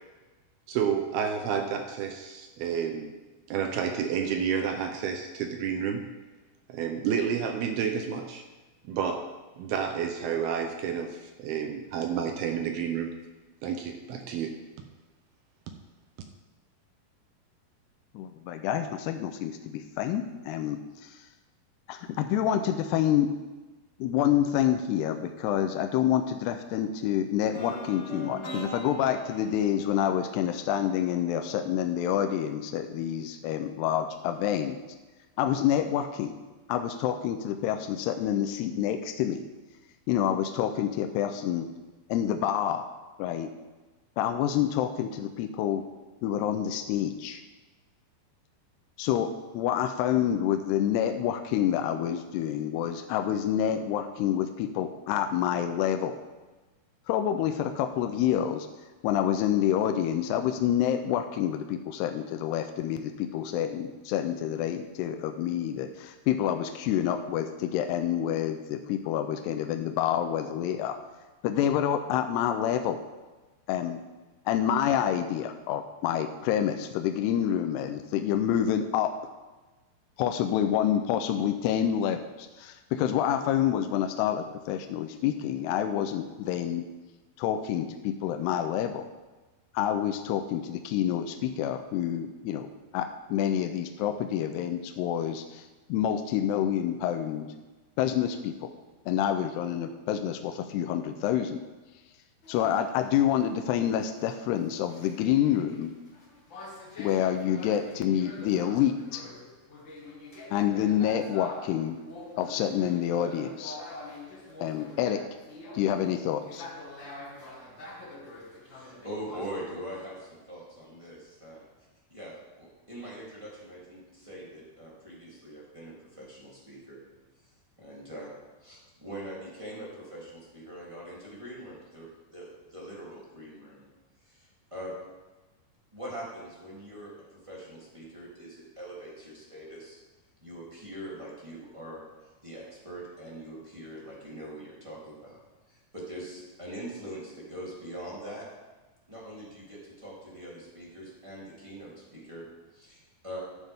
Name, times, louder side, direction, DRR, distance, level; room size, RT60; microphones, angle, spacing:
voice 1, 0.7-3.1 3.5-6.0 6.7-8.4 8.9-9.3 9.6-13.2 13.6-14.5, right 7 dB, 75° right, 5 dB, 2.4 m, -30 dB
voice 2, 18.1-21.3 21.9-23.3 24.0-34.8 35.4-36.3 36.7-39.4 40.1-41.7 42.1-42.9 43.2-43.5 44.2-45.8 46.2-47.4 49.0-56.2 57.1-58.7 59.0-71.0 71.4-73.0 73.7-74.0 74.5-79.1 80.2-86.8 87.4-89.1 89.7-92.7 92.9-97.5 98.0-98.7 99.1-101.6 102.5-105.9 107.0-109.2 110.5-112.0 112.4-113.8 114.6-115.2 115.7-116.7, left 10 dB, 85° left, 7 dB, 2.5 m, -28 dB
sound 1, 27.5-31.5, equal, 25° left, 4.3 m, -41 dB
sound 2, 102.4-119.5, left 1 dB, 45° left, 1.6 m, -45 dB
voice 3, 118.6-121.6 122.1-127.0 127.8-128.3 128.6-133.9 134.2-134.9 135.9-140.0 140.4-142.0 142.4-145.4 145.7-148.4 149.1-152.5 152.7-153.4, right 1 dB, 10° right, -6 dB, 2.2 m, -42 dB
14.5 x 9.4 x 3.6 m, 1.2 s
omnidirectional pair, 5.0 m